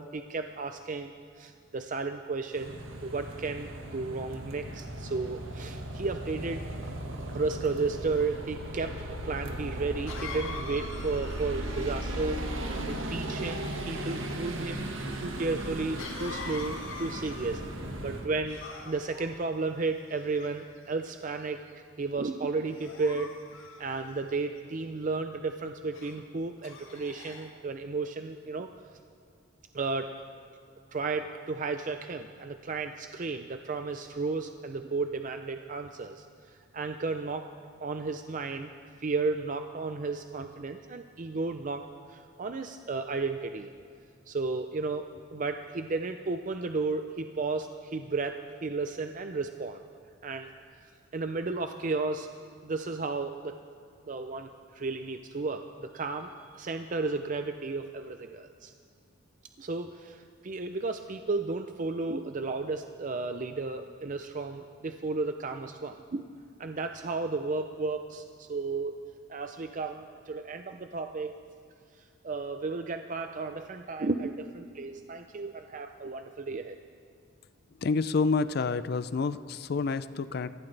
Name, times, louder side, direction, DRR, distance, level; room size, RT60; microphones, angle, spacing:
voice 1, 0.0-2.7 3.0-6.6 7.3-9.0 9.2-12.5 12.8-14.9 15.2-23.3 23.8-28.7 29.7-30.1 30.9-37.5 37.8-38.7 39.0-43.7 44.3-49.8 50.2-52.3 52.6-53.5 54.1-58.7 59.6-66.2 66.6-69.0 69.3-71.4 71.9-76.8, right 3 dB, 40° right, 7 dB, 0.5 m, -33 dB
sound 1, 2.5-18.3, right 1 dB, 75° right, 1.6 m, -37 dB
Cough, 9.0-9.1 10.1-12.4 16.0-17.7 18.4-19.3 20.1-20.8 21.4-21.7 22.7-24.3 25.9-26.2 26.6-27.5, left 4 dB, 75° left, 1.9 m, -44 dB
voice 2, 77.8-80.5, left 4 dB, 50° left, 13 dB, 0.4 m, -28 dB
27.5 x 15.5 x 3.3 m, 2.2 s
head